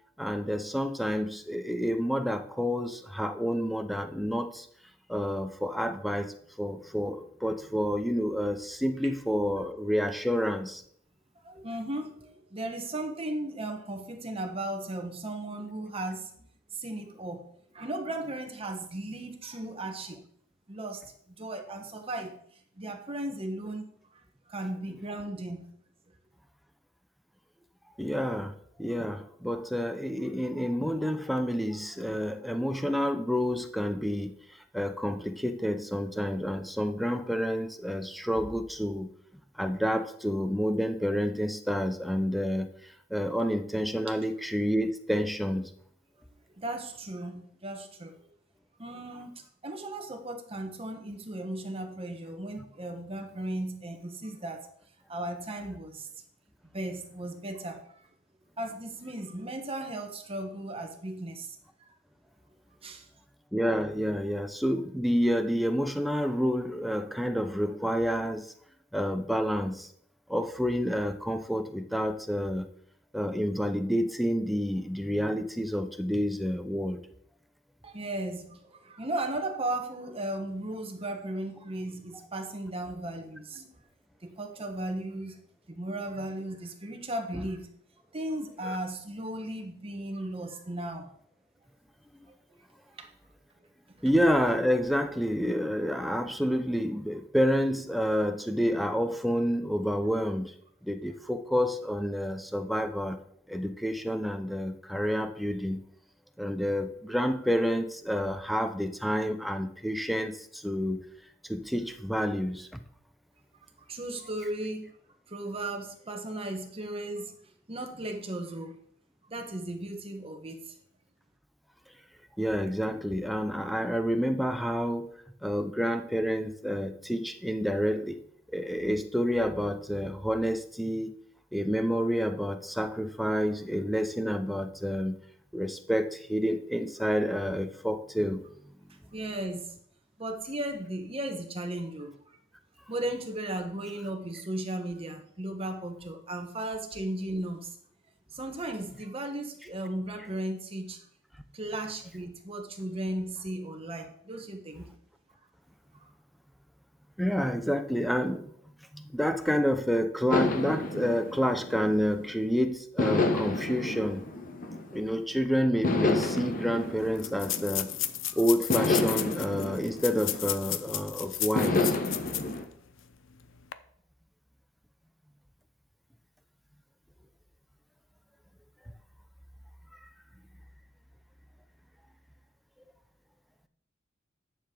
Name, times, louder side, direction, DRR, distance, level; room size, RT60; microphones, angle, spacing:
voice 1, 0.2-4.7 5.1-10.8 28.0-34.3 34.7-39.1 39.6-42.7 43.1-45.7 63.5-68.5 68.9-69.9 70.3-72.7 73.1-77.0 88.6-88.8 94.0-100.5 100.8-103.2 103.5-105.8 106.4-111.0 111.4-112.8 122.4-125.1 125.4-128.2 128.5-131.1 131.5-135.2 135.5-138.4 157.2-158.4 158.9-164.2 164.9-167.9 168.3-171.9, equal, ahead, 7 dB, 0.6 m, -29 dB
voice 2, 11.4-20.2 20.7-21.0 21.3-22.4 22.8-23.9 24.5-25.7 46.6-48.2 48.8-54.7 55.1-56.1 56.7-58.1 58.6-61.6 62.8-63.1 77.8-83.8 84.2-85.4 85.7-87.7 88.1-91.0 93.0-93.1 113.9-114.9 115.3-117.3 117.7-118.8 119.3-120.7 139.1-139.7 140.2-142.2 142.9-147.7 148.3-151.0 151.5-154.8 156.0-156.1, right 1 dB, 30° right, 4 dB, 1.3 m, -36 dB
sound 1, 160.3-162.4 163.0-165.2 165.8-168.1 168.7-171.0 171.5-172.6, left 2 dB, 45° left, 1.0 m, -30 dB
sound 2, 166.1-166.2 166.4-166.5 167.1-172.6 173.0-173.1 173.6-173.7, left 14 dB, 70° left, 0.5 m, -33 dB
10.5 x 6.8 x 3.8 m, 0.66 s
head